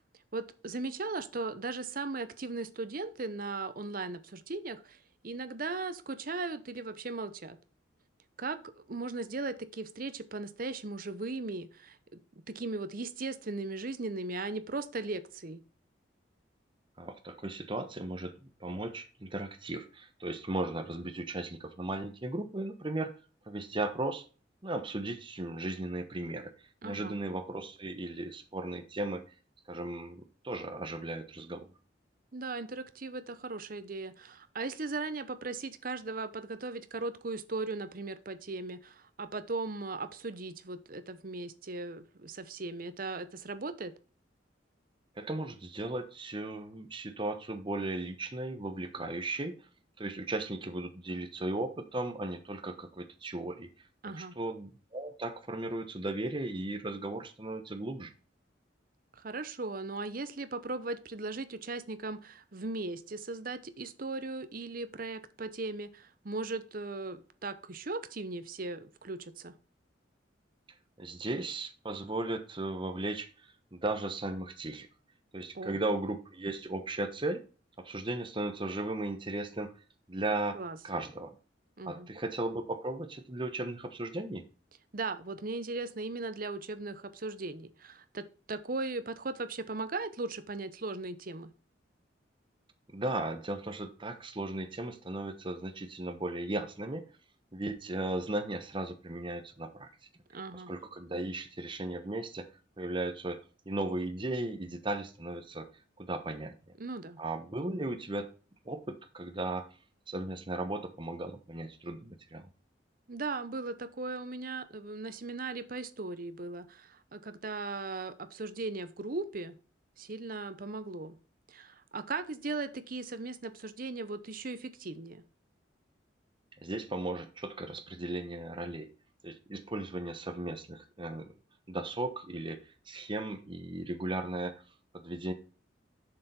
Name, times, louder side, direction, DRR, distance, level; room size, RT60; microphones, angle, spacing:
voice 1, 0.3-5.0 5.2-7.6 8.4-8.6 8.9-12.2 12.5-15.6 26.8-27.2 32.3-43.9 54.0-54.3 59.1-69.5 75.5-75.8 80.5-80.8 81.8-82.1 84.9-91.5 100.3-100.7 106.8-107.2 113.1-119.6 120.0-121.2 121.5-125.2, right 3 dB, 50° right, 12 dB, 0.8 m, -38 dB
voice 2, 17.0-23.1 23.5-24.2 24.6-26.5 26.8-29.2 29.7-31.7 45.2-49.5 50.0-53.9 54.2-58.1 71.0-74.9 75.3-77.4 77.8-79.7 80.1-81.3 81.8-84.4 92.9-97.0 97.5-99.9 100.5-102.5 102.8-105.7 106.0-106.5 107.2-108.3 108.6-109.7 110.1-112.5 126.6-128.9 129.2-131.3 131.7-134.6 134.9-135.3, right 2 dB, 25° right, 8 dB, 1.1 m, -36 dB
7.2 x 6.9 x 4.3 m, 0.36 s
head